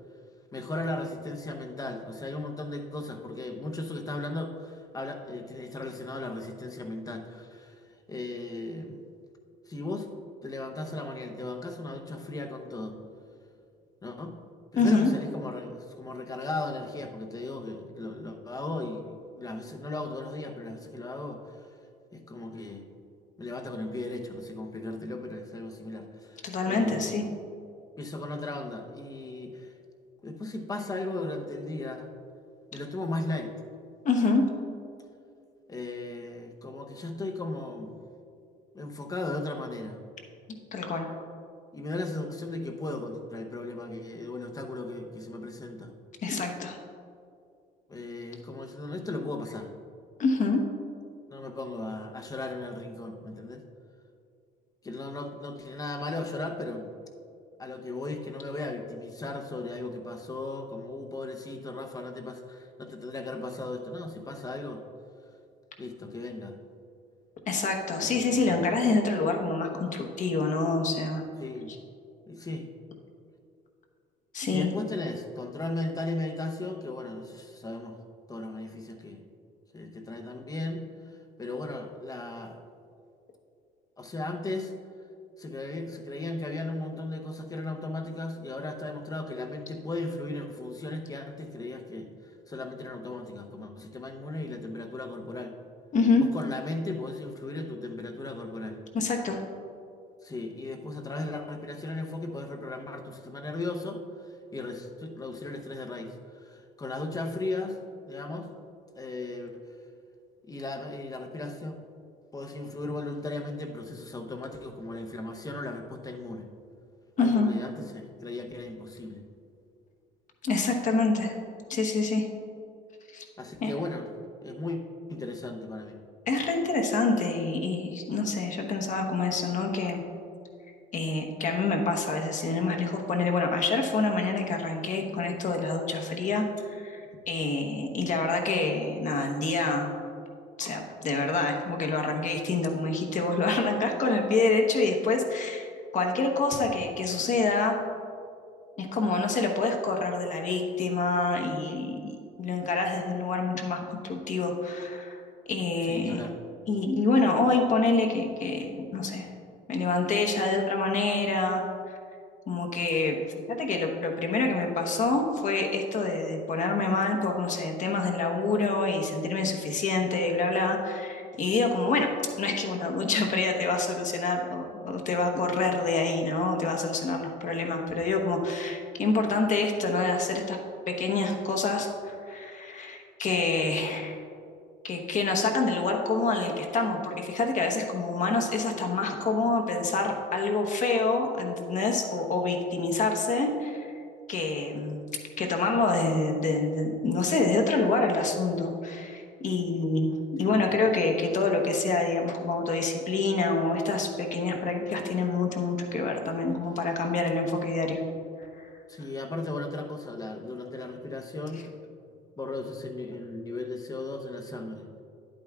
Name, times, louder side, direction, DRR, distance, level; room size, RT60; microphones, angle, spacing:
voice 1, 0.5-7.8 8.1-9.0 9.7-10.1 10.4-13.0 14.0-14.4 14.7-21.6 22.1-22.9 23.4-27.2 28.0-29.7 30.2-32.1 32.7-33.5 35.7-38.0 38.7-40.0 41.7-45.9 47.9-49.7 51.3-53.6 54.8-56.9 57.6-64.8 65.8-66.6 68.0-68.8 71.4-71.7 72.3-72.7 74.5-78.0 78.3-79.2 79.7-80.9 81.4-82.6 84.0-84.7 85.4-95.5 96.2-98.8 100.2-107.8 108.0-108.5 108.9-109.6 110.4-111.8 112.3-116.5 117.2-119.2 123.4-124.1 124.4-124.8 125.1-126.0 155.8-156.4 200.4-200.7 208.9-211.7 212.4-214.9, left 2 dB, 20° left, 4 dB, 0.8 m, -36 dB
voice 2, 14.8-15.1 26.4-27.2 34.0-34.4 40.7-41.1 46.2-46.8 50.2-50.6 67.5-71.2 74.3-74.7 95.9-96.2 98.9-99.4 117.2-117.5 120.4-121.3 121.7-122.3 123.1-123.2 123.6-123.7 126.3-130.0 130.9-139.9 140.6-147.8 148.8-155.2 155.5-156.2 156.7-158.7 158.9-159.3 159.7-162.0 162.5-163.1 163.5-180.6 180.9-184.2 184.8-193.9 194.3-195.0 195.4-208.0 208.4-208.7, left 3 dB, 45° left, 3 dB, 1.1 m, -27 dB
10.5 x 8.7 x 2.4 m, 2.4 s
cardioid pair, 110°, 17 cm